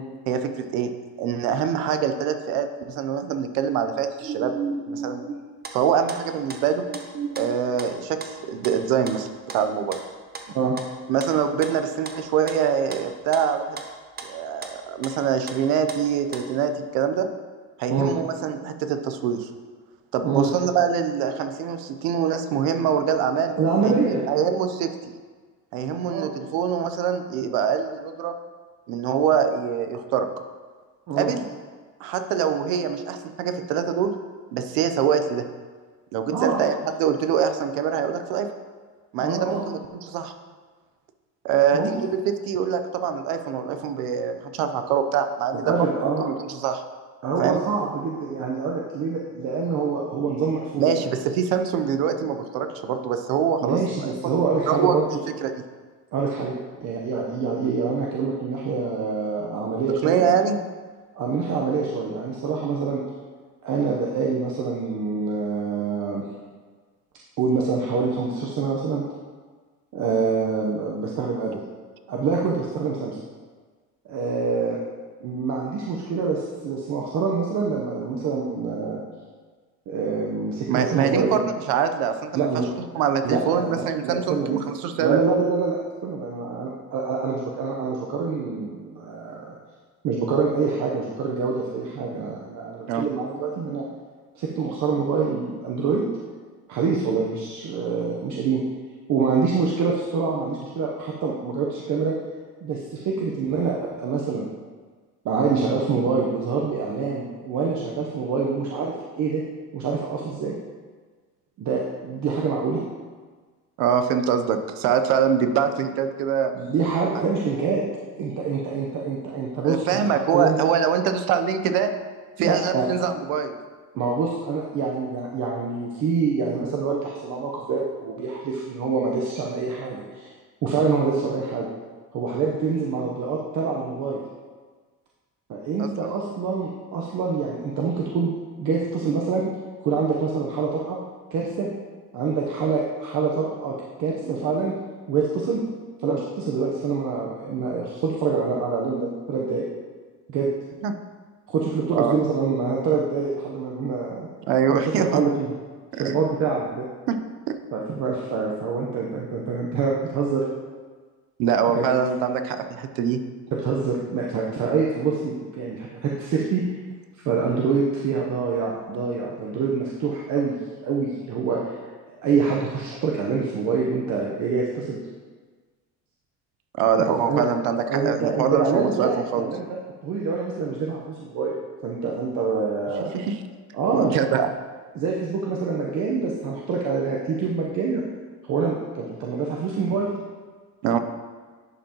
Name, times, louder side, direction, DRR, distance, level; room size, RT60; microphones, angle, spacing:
voice 1, 0.3-0.9 1.2-4.5 4.9-5.2 5.7-6.8 7.4-9.3 9.5-10.0 11.1-13.8 14.2-17.3 17.8-19.5 20.1-23.5 23.8-24.9 25.7-28.3 28.9-30.3 31.2-31.5 32.0-34.1 34.5-35.5 36.1-38.5 39.1-40.3 41.4-46.8 47.4-47.6 50.8-54.3 54.7-55.0 55.4-55.5 60.0-60.6 80.7-85.2 92.9-93.0 113.8-116.5 117.1-117.2 119.6-121.9 122.4-123.6 135.8-136.1 150.8-150.9 151.9-152.2 154.5-155.2 155.9-156.2 157.1-157.2 157.5-157.6 161.4-163.2 176.8-179.5 183.1-183.4 183.9-184.5 190.8-191.0, right 8 dB, 80° right, 9 dB, 0.7 m, -24 dB
voice 2, 4.2-5.3 6.9-7.5 10.5-10.7 17.9-18.1 20.2-20.5 23.6-24.2 26.0-26.3 31.1-31.3 36.3-36.7 39.2-39.7 41.7-41.9 45.5-46.2 47.2-51.1 53.6-55.0 56.1-56.5 56.8-60.2 61.1-63.0 63.6-66.2 67.4-69.0 69.9-71.6 72.1-73.2 74.1-74.8 75.2-79.0 79.9-81.4 82.3-82.7 83.2-84.6 85.0-89.5 90.0-93.8 94.4-96.1 96.7-98.6 99.1-102.1 102.6-104.5 105.2-109.4 109.7-110.5 111.6-112.8 116.5-117.8 118.2-120.6 122.4-122.9 123.9-130.3 130.6-131.7 132.1-134.2 135.5-138.3 138.6-139.5 139.8-141.0 141.3-141.7 142.1-144.7 145.1-145.6 146.0-149.7 150.3-150.5 151.5-154.3 154.7-155.5 155.9-156.9 157.7-160.4 161.7-161.9 163.5-166.6 167.2-170.6 170.8-171.8 172.2-175.0 177.0-177.5 177.9-179.6 180.0-181.5 181.8-183.1 183.7-184.2 184.9-188.0 188.4-190.1, right 5 dB, 55° right, -2 dB, 1.0 m, -25 dB
sound 1, 5.6-6.2 6.5-7.1 7.3-7.9 8.2-8.8 9.1-10.5 10.8-13.0 13.3-15.6 15.9-16.5, right 4 dB, 25° right, 0.8 m, -38 dB
11.0 x 5.3 x 3.0 m, 1.4 s
cardioid pair, 105°, 35 cm